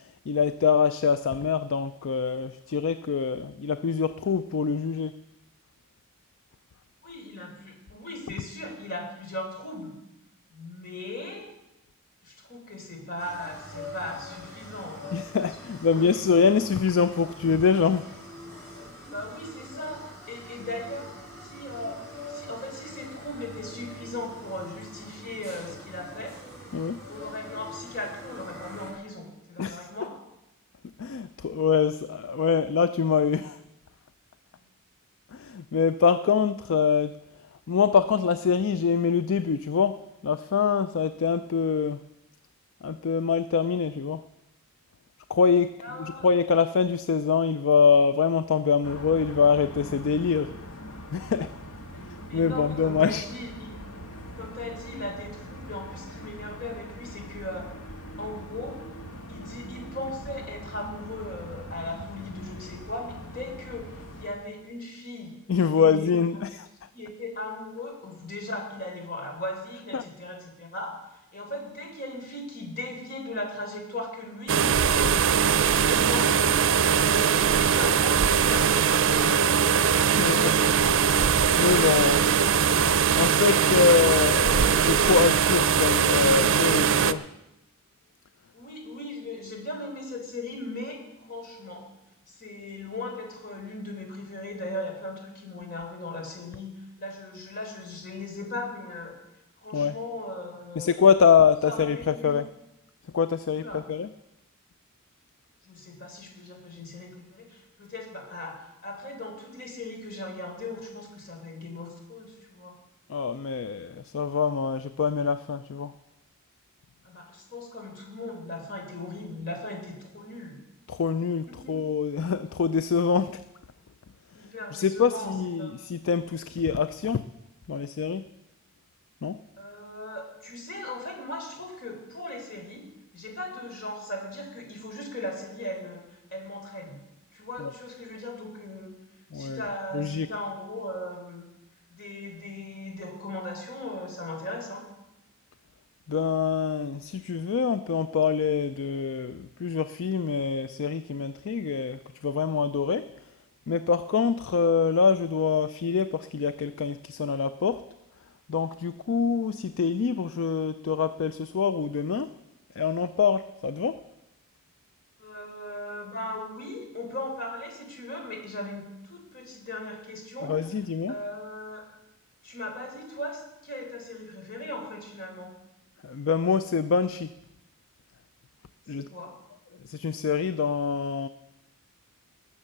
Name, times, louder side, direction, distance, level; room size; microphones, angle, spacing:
voice 1, 0.3-5.2 15.1-18.1 26.7-27.0 29.6-29.9 31.0-33.6 35.3-37.2 37.7-42.1 42.8-44.2 45.3-50.6 51.1-51.5 52.3-53.3 65.5-66.7 69.9-70.0 76.7-76.9 80.1-80.6 81.1-82.4 83.2-87.2 99.7-100.0 100.8-102.5 103.1-104.1 113.1-115.9 120.9-123.4 124.7-127.2 127.7-128.3 129.2-129.4 139.3-139.6 139.9-140.3 146.1-153.1 153.7-157.8 158.5-162.4 162.8-164.0 170.4-171.1 176.0-177.3 178.9-179.1 179.8-181.3, left 6 dB, 65° left, 0.4 m, -24 dB
voice 2, 7.0-9.9 10.5-11.5 12.2-15.6 15.9-16.3 19.1-20.0 20.3-21.1 21.4-22.0 22.3-26.4 27.1-30.1 45.8-46.3 51.9-53.8 54.4-57.7 58.2-58.8 59.3-65.3 65.7-66.1 66.5-66.6 66.9-71.0 71.3-75.2 75.4-76.3 77.0-79.7 88.5-91.9 92.3-99.1 99.6-100.9 101.6-102.4 103.5-103.8 105.6-112.8 117.0-120.6 121.5-121.8 124.3-125.7 129.6-132.8 133.1-137.0 137.3-138.9 139.3-141.4 141.9-144.9 165.2-170.7 171.1-171.8 172.4-175.5 178.9-179.3, left 1 dB, 45° left, 3.8 m, -38 dB
sound 1, 13.2-28.9, left 1 dB, 15° left, 4.4 m, -44 dB
sound 2, 48.8-64.3, equal, 85° left, 1.8 m, -42 dB
sound 3, 74.5-87.1, right 7 dB, 60° right, 0.5 m, -21 dB
20.0 x 7.2 x 6.6 m
head